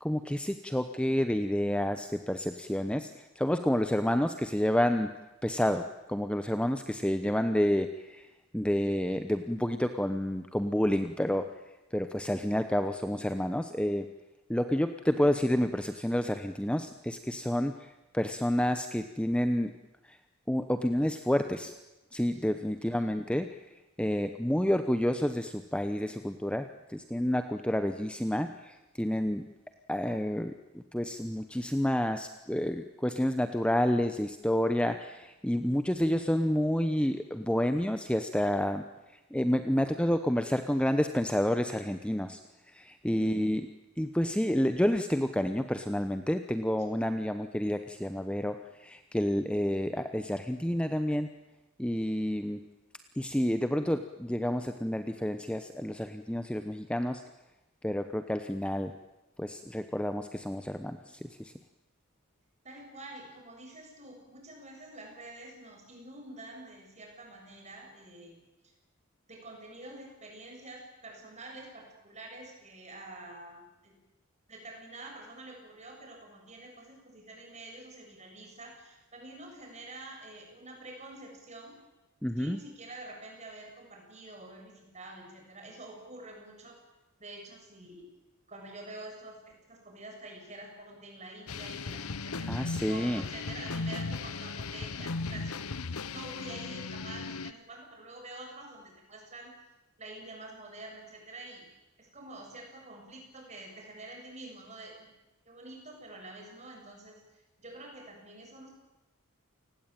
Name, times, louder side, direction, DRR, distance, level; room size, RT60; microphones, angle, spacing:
voice 1, 0.0-5.1 5.4-8.3 8.5-11.5 11.9-14.1 14.5-19.7 20.1-20.2 20.5-21.7 22.1-23.5 24.0-29.4 29.9-38.8 39.3-42.4 42.7-43.6 44.0-51.3 51.8-52.6 53.2-57.2 57.8-58.9 59.4-61.5 82.2-82.6 92.5-93.2, equal, 5° left, 8 dB, 0.9 m, -29 dB
voice 2, 22.8-23.2 43.1-43.5 62.6-68.7 69.3-73.9 74.5-81.7 82.4-86.8 87.2-88.1 88.5-99.5 100.0-101.6 102.0-105.1 105.4-108.7, right 2 dB, 30° right, 1 dB, 7.7 m, -47 dB
sound 1, 91.5-97.5, left 4 dB, 85° left, 1.0 m, -37 dB
29.0 x 19.5 x 9.1 m, 1.0 s
head